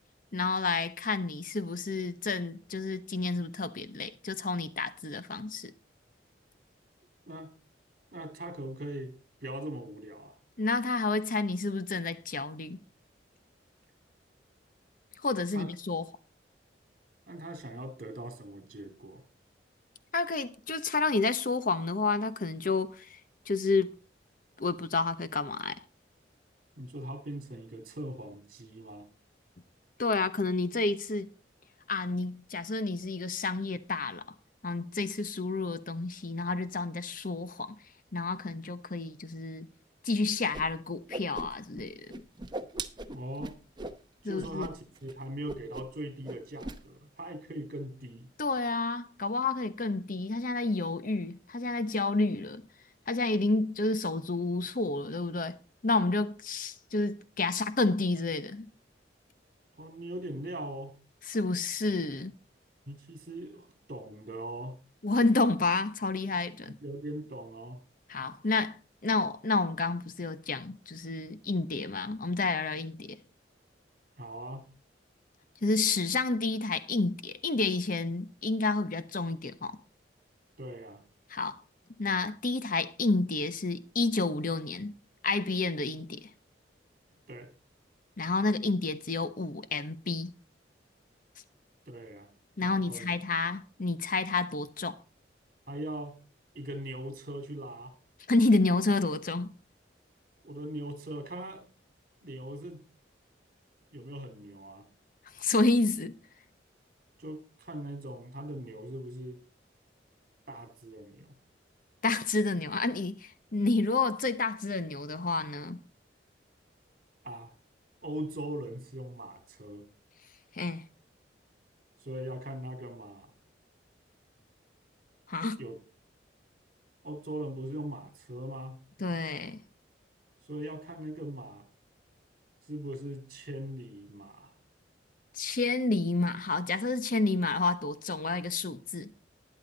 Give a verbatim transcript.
然后来看你是不是正，就是今天是不是特别累，就从你打字的方式。那那他可不可以不要这么无聊啊？然后他还会猜你是不是正在焦虑，或者是你在那说谎。那他想要得到什么结果？他可以就猜到你在说谎的话，他可能就就是我也不知道他可以干嘛哎。你说他变成一个测谎机吗？对啊，可能你这一次啊，你假设你是一个商业大佬，然后你这次输入的东西，然后他就知道你在说谎，然后他可能就可以就是继续下他的股票啊之类的，哦，就是说他是不是？其实还没有给到最低的价格，他还可以更低。对啊，搞不好他可以更低。他现在在犹豫，他现在在焦虑了，他现在已经就是手足无措了，对不对？那我们就就是给他杀更低之类的，哦，你有点料哦，是不是？你其实懂的哦，我很懂吧，超厉害的。有点懂哦。好，那那我那我们刚刚不是有讲就是硬碟吗？我们再来聊聊硬碟，好啊，就是史上第一台硬碟。硬碟以前应该会比较重一点哦。对啊，好，那第一台硬碟是一九五六年 I B M 的硬碟，对然后那个硬碟只有五 M B，对啊，然后你猜然后呢？它，你猜它多重？还要一个牛车去拉。你的牛车多重？我的牛车，看它牛是有没有很牛啊？什么意思？就看那种它的牛是不是大只的牛。大只的牛啊，你你如果最大只的牛的话呢？啊，欧洲人是用马车，嗯，所以要看那个马好，有欧洲人不是用马车吗？对，所以要看那个马是不是千里马。千里马。好，假设是千里马的话多重？我要一个数字。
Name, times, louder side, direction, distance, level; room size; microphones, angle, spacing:
voice 1, 0.3-5.7 10.6-12.8 15.2-16.0 20.1-23.1 23.5-24.0 24.6-25.7 30.0-31.3 31.9-34.2 34.6-37.8 38.1-39.7 40.0-42.2 44.2-44.7 48.4-52.6 53.1-55.6 55.8-58.7 61.3-62.3 65.0-66.8 68.1-68.8 69.0-73.2 75.6-79.8 81.3-81.6 82.0-84.9 85.2-86.3 88.2-90.3 92.6-94.9 98.3-99.5 105.4-106.1 112.0-115.8 120.5-120.8 125.3-125.6 129.0-129.6 135.4-139.1, left 3 dB, 50° left, 0.9 m, -30 dB
voice 2, 8.1-9.1 9.4-10.3 15.5-15.7 17.3-19.2 26.8-29.1 43.1-43.6 44.2-48.3 59.8-61.0 62.9-64.8 66.6-67.8 74.2-74.7 80.6-81.0 87.3-87.5 91.9-92.3 92.6-93.1 95.7-96.2 96.5-97.9 100.4-101.6 102.2-102.8 103.9-104.9 107.2-109.4 110.5-111.4 117.2-117.5 118.0-119.8 122.0-123.3 125.6-125.8 127.0-128.8 130.4-131.7 132.7-134.5, right 1 dB, 50° right, 2.5 m, -40 dB
Whoosh swoosh swish, 40.5-40.6 40.9-41.8 42.1-44.0 44.4-44.7 45.0-45.1 45.5-46.0 46.2-46.8, right 2 dB, 25° right, 0.9 m, -39 dB
12.0 x 10.5 x 4.0 m
head